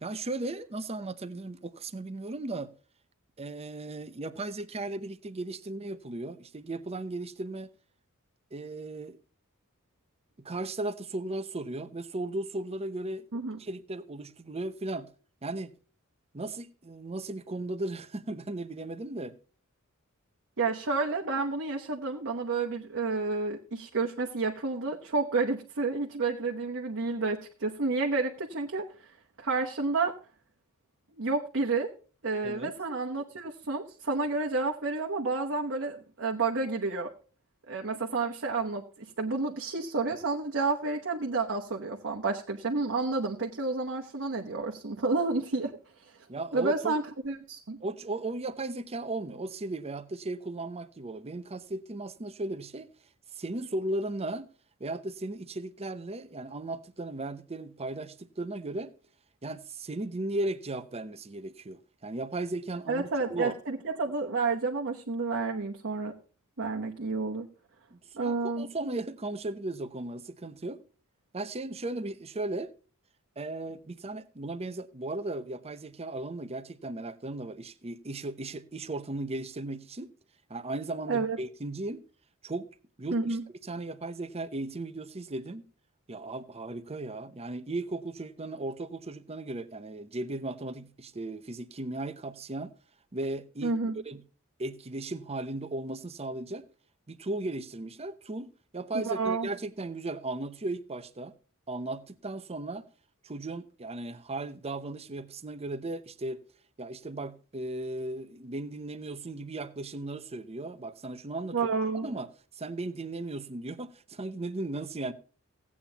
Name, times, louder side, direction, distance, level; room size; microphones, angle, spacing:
voice 1, 0.0-2.7 3.4-7.7 8.5-9.2 10.4-13.3 13.6-15.1 15.4-15.7 16.3-19.3 32.4-32.7 46.3-47.0 47.8-52.9 53.4-54.5 54.8-58.9 59.4-63.5 67.9-70.8 71.3-72.7 73.4-80.1 80.5-82.0 82.4-82.7 83.0-85.6 86.1-92.7 93.1-93.7 94.0-94.2 94.6-96.6 97.1-98.5 98.7-101.3 101.7-102.8 103.2-106.4 106.8-111.6 112.0-112.3 112.5-115.1, right 2 dB, 30° right, 0.7 m, -36 dB
voice 2, 20.6-29.1 29.4-30.1 31.2-31.9 32.2-37.1 37.7-38.8 39.2-45.7 46.0-46.1 46.5-47.8 62.9-66.1 66.6-67.5 68.2-68.7 81.1-81.4 83.1-83.4 93.6-94.0 98.9-99.5 111.5-112.1, right 3 dB, 55° right, 1.1 m, -30 dB
16.5 x 8.6 x 2.9 m
head